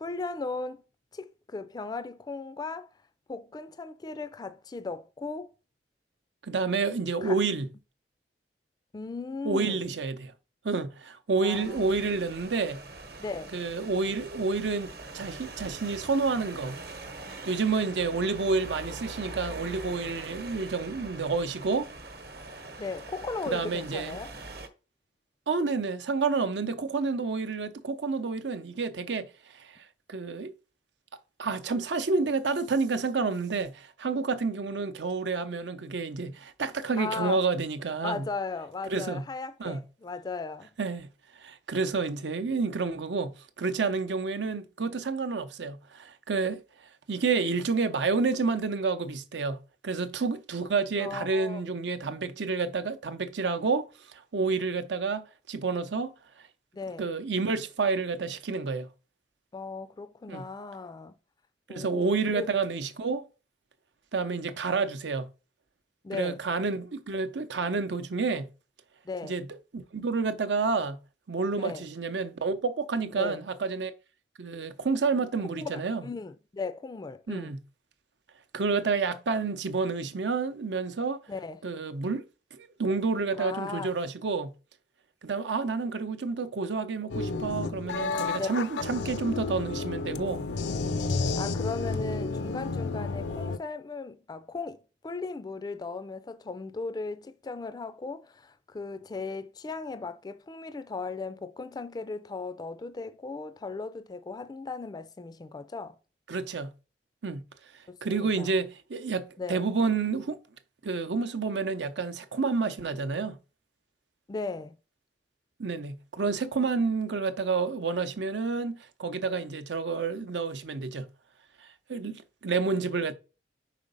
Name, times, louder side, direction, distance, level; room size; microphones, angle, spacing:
voice 1, 0.0-0.8 1.1-2.9 3.3-5.5 7.2-7.4 8.9-9.9 11.4-12.0 13.2-13.5 22.8-24.3 37.0-37.4 38.0-40.7 51.0-51.6 56.7-57.1 59.5-61.1 61.7-62.5 66.0-66.4 69.1-69.4 71.5-71.9 73.2-73.4 75.6-77.5 81.3-81.6 83.4-83.9 88.4-88.5 91.2-106.0 107.9-108.5 109.4-109.6 114.3-114.8, left 4 dB, 25° left, 0.3 m, -37 dB
voice 2, 6.4-7.7 9.4-10.3 10.6-12.8 13.5-16.8 17.5-21.9 23.5-24.2 25.5-30.5 31.4-38.2 38.9-39.2 39.6-39.8 40.8-41.1 41.4-43.3 43.6-46.6 47.1-56.1 57.0-58.9 60.3-60.4 61.7-63.2 64.1-65.3 66.1-68.5 69.2-69.5 69.7-71.0 71.3-73.9 74.4-76.0 77.3-77.6 78.5-81.2 81.6-82.2 82.5-84.5 85.2-90.5 106.3-106.7 107.2-107.4 108.0-110.4 110.8-113.4 115.6-121.1 121.6-123.1, right 4 dB, 85° right, 0.7 m, -29 dB
sound 1, 11.5-24.7, right 2 dB, 65° right, 1.0 m, -43 dB
sound 2, 87.1-93.6, left 3 dB, 85° left, 0.5 m, -31 dB
5.0 x 3.9 x 5.3 m
head